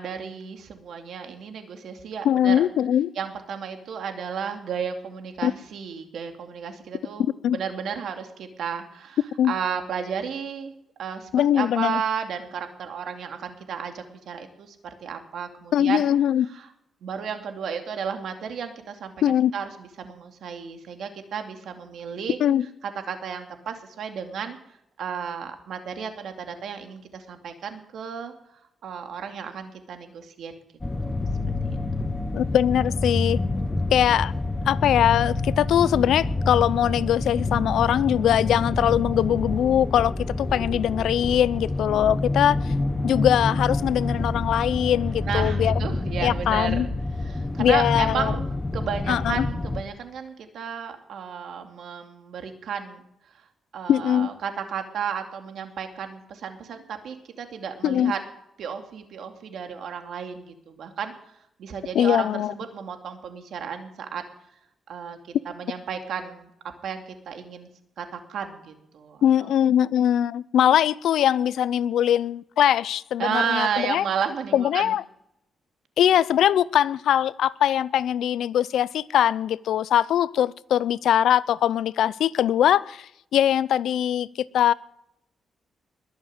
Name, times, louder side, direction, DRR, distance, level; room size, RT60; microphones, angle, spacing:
voice 1, 0.0-2.7 3.1-9.2 9.4-10.7 11.0-16.1 16.5-16.7 17.0-19.1 19.5-22.4 23.1-24.6 25.0-28.3 28.8-30.5 31.0-31.2 45.2-46.9 47.2-48.4 48.7-53.0 53.3-53.4 53.7-58.2 58.6-61.1 61.6-64.3 64.9-65.2 65.5-66.5 66.8-67.7 68.0-69.3 73.2-75.0, right 7 dB, 75° right, 5 dB, 2.4 m, -33 dB
voice 2, 2.2-3.1 5.4-5.5 7.4-7.6 9.4-9.5 11.3-12.0 15.7-16.5 19.2-19.5 22.4-22.7 32.3-33.4 33.9-34.3 34.7-42.7 43.0-45.7 46.2-46.9 47.6-48.3 49.1-49.5 53.9-54.3 57.8-58.1 61.9-62.5 69.2-74.0 74.5-75.0 76.0-83.1 83.3-84.7, left 10 dB, 85° left, 20 dB, 0.5 m, -21 dB
sound 1, 30.8-49.8, left 2 dB, 20° left, 1.1 m, -27 dB
21.5 x 7.3 x 7.9 m, 0.80 s
cardioid pair, 100°, 0 cm